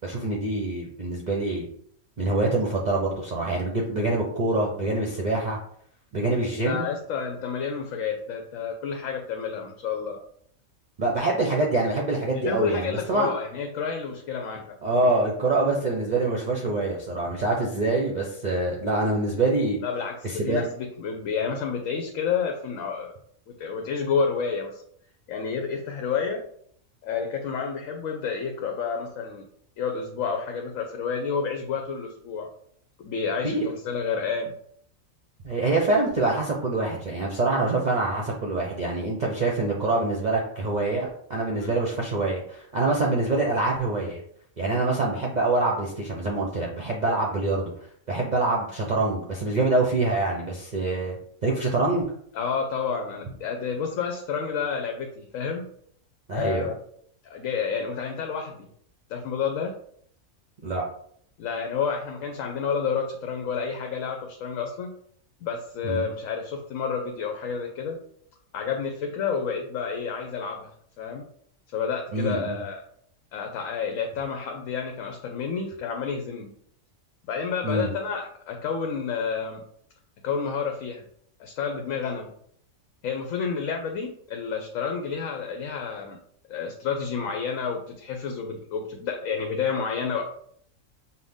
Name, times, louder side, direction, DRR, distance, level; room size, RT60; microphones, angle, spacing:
voice 1, 0.0-1.7 2.2-5.6 6.1-6.9 11.0-13.3 14.8-19.8 20.2-20.6 33.4-33.6 35.4-44.2 44.6-47.7 48.1-52.0 56.3-56.7 60.6-60.9 65.8-66.1 72.1-72.6 77.6-77.9, right 2 dB, 45° right, -2 dB, 0.6 m, -25 dB
voice 2, 6.6-10.2 12.3-14.8 15.0-15.1 19.8-23.1 23.5-24.8 25.3-26.4 27.0-29.5 29.8-32.5 33.0-34.5 41.5-41.7 52.3-55.7 56.3-56.8 57.2-58.7 59.1-59.7 61.4-64.9 65.4-68.0 68.5-70.7 71.0-71.3 71.7-72.8 73.3-76.5 77.3-79.6 80.2-81.0 81.4-82.3 83.0-86.2 86.5-90.2, left 6 dB, 80° left, 3 dB, 1.0 m, -30 dB
5.8 x 2.2 x 3.5 m, 0.64 s
omnidirectional pair, 1.4 m